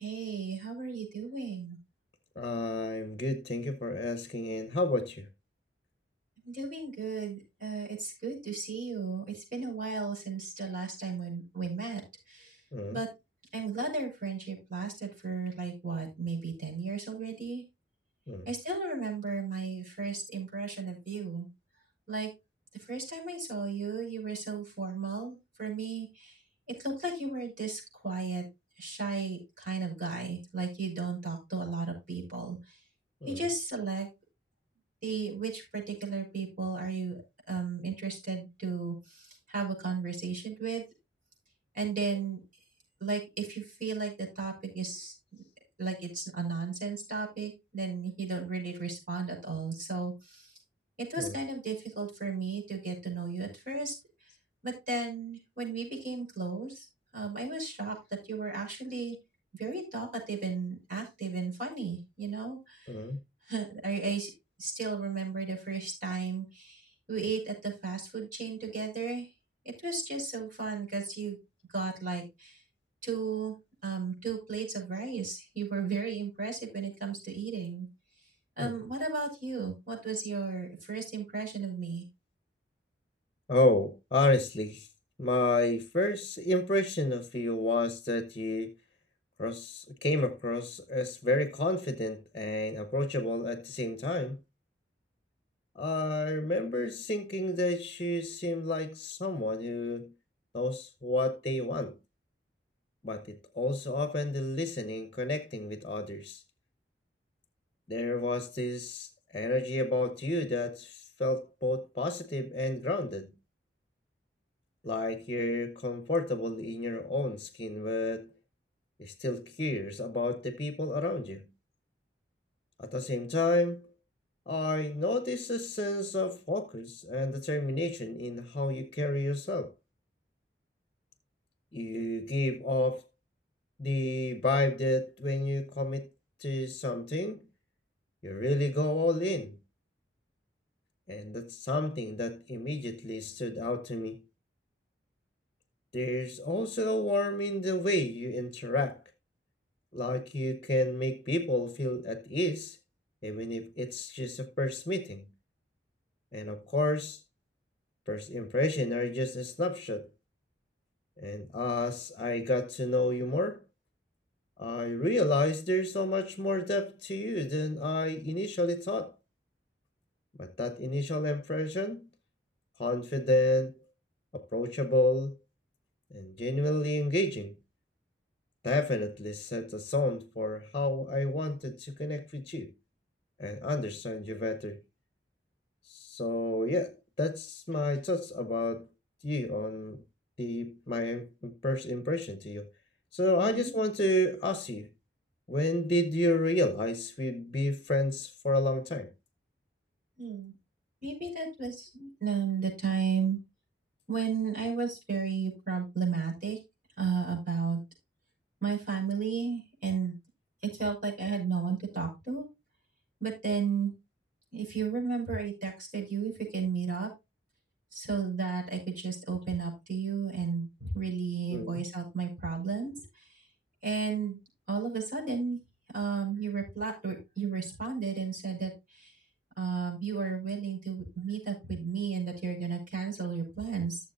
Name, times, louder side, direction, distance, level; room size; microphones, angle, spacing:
voice 1, 0.0-1.8 6.4-12.0 12.3-12.6 12.9-13.1 13.5-17.6 18.5-21.5 22.1-22.3 22.9-26.3 26.8-28.4 28.8-32.6 33.3-34.1 35.0-37.2 37.5-40.8 41.7-42.4 43.0-45.1 45.8-50.5 51.0-53.9 54.6-56.9 57.1-58.0 58.3-59.1 59.6-62.9 63.5-64.3 64.6-66.8 67.1-69.3 69.8-71.4 71.7-72.6 73.0-73.5 73.8-77.9 78.6-82.0 193.4-193.7 200.2-200.5 201.0-203.4 204.1-206.6 207.0-207.8 208.6-210.1 210.7-212.4 213.2-213.9 214.5-217.1 217.9-222.9 223.8-224.4 224.7-225.6 225.9-228.7 229.0-229.1 229.6-234.0, right 5 dB, 50° right, 5.5 m, -34 dB
voice 2, 2.4-5.3 12.7-13.0 18.3-18.5 33.2-33.4 51.2-51.3 62.9-63.2 78.6-78.8 83.5-84.9 85.2-88.7 89.4-94.4 95.7-100.1 100.5-101.9 103.0-106.4 107.9-113.3 114.8-118.3 119.0-121.5 122.8-123.9 124.5-129.7 131.7-133.0 133.8-136.1 136.4-137.4 138.2-139.6 141.1-144.2 145.9-149.0 149.9-152.8 153.2-155.3 156.3-157.2 158.1-160.1 161.2-163.6 164.6-169.1 170.4-172.0 172.8-173.8 174.3-175.3 176.1-177.5 178.6-182.7 183.4-184.8 185.9-188.9 189.2-190.0 190.4-192.7 193.1-194.9 195.5-199.1 221.5-221.8, left 1 dB, 30° left, 0.9 m, -31 dB
14.5 x 7.1 x 2.5 m
head